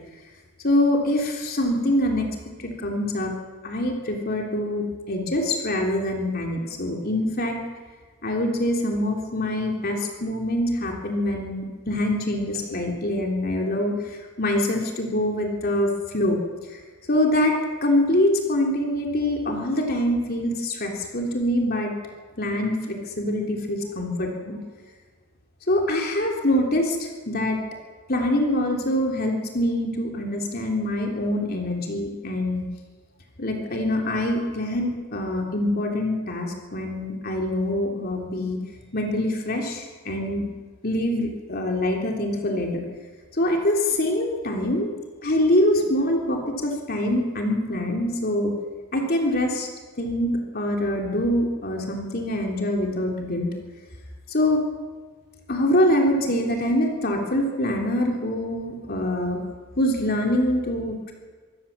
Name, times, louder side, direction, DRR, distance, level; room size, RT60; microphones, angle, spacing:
voice 1, 0.6-2.3 2.6-3.3 3.6-7.6 8.2-16.4 16.7-16.8 17.1-21.9 22.4-24.6 25.7-27.6 28.1-32.6 33.4-38.6 38.9-40.5 40.8-42.8 43.4-44.9 45.2-48.5 48.9-49.7 50.0-53.5 54.3-54.6 55.5-59.4 59.8-61.1, left 1 dB, 45° left, 1 dB, 3.3 m, -24 dB
25.0 x 16.0 x 7.4 m, 1.4 s
head